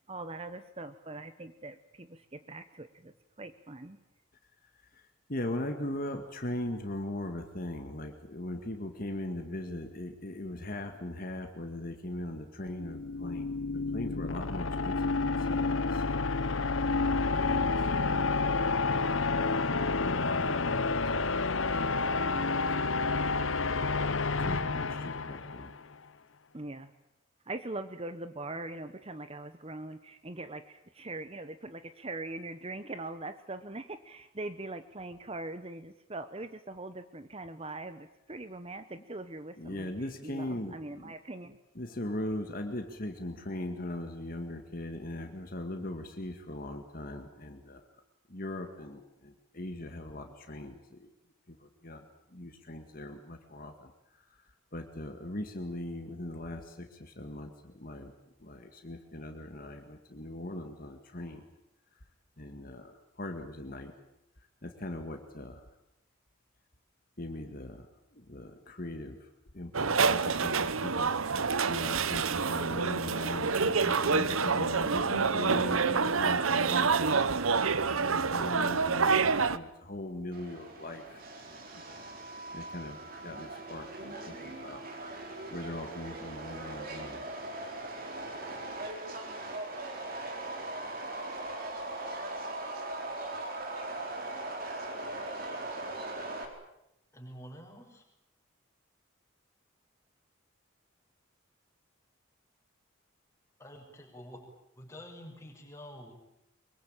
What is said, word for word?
all that other stuff. But I think that people should get back to it because it's quite fun. Yeah, when I grew up, trains were more of a thing. Like when people came in to visit, it, it, it was half and half whether they came in on the train or the plane. But planes were a lot more expensive in the seventies. Yeah. I used to love to go to the bar, you know, pretend like I was grown and get like the cherry, you know, they put like a cherry in your drink and all that stuff, and they, they'd be like playing cards, and you just felt, it was just a whole different kind of vibe. It's pretty romantic too if you're with somebody. Yeah, this came, love, I mean, in my opinion. This arose, I did take some trains when I was a younger kid, and of course I lived overseas for a long time, and uh, Europe and, and Asia have a lot of trains. People get out, use trains there much more often. But uh, recently, within the last six or seven months, my my significant other and I went to New Orleans on a train, and uh, part of it was at night. That's kind of what uh, gave me the the creative impulse. The whole milieu of life. It kind of got me sparked and thinking about where they're all coming from and where they're all going. Anyone else? Okay, well, we're going in P T O.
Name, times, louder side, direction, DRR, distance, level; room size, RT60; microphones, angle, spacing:
voice 1, 0.1-4.0 26.5-26.9 27.5-39.9 40.2-41.6, right 2 dB, 30° right, 11 dB, 1.0 m, -42 dB
voice 2, 4.6-16.2 17.0-17.9 18.8-21.4 21.7-22.5 22.8-23.0 23.8-25.7 39.6-41.1 41.8-47.8 48.3-51.1 51.5-58.1 58.4-61.5 61.9-62.0 62.4-63.9 64.6-65.7 67.2-69.3 69.5-77.4 77.7-82.0 82.5-84.8 85.5-87.2, left 1 dB, 45° left, 5 dB, 2.0 m, -40 dB
sound 1, 12.7-25.8, left 3 dB, 70° left, 1.0 m, -29 dB
sound 2, 69.7-79.6, right 5 dB, 85° right, 1.1 m, -27 dB
Subway metro underground, 80.3-96.5, right 2 dB, 45° right, 4.5 m, -40 dB
voice 3, 97.1-98.0 103.6-104.4 104.8-106.1, equal, 15° left, 0 dB, 6.3 m, -48 dB
24.0 x 23.0 x 8.9 m, 0.84 s
head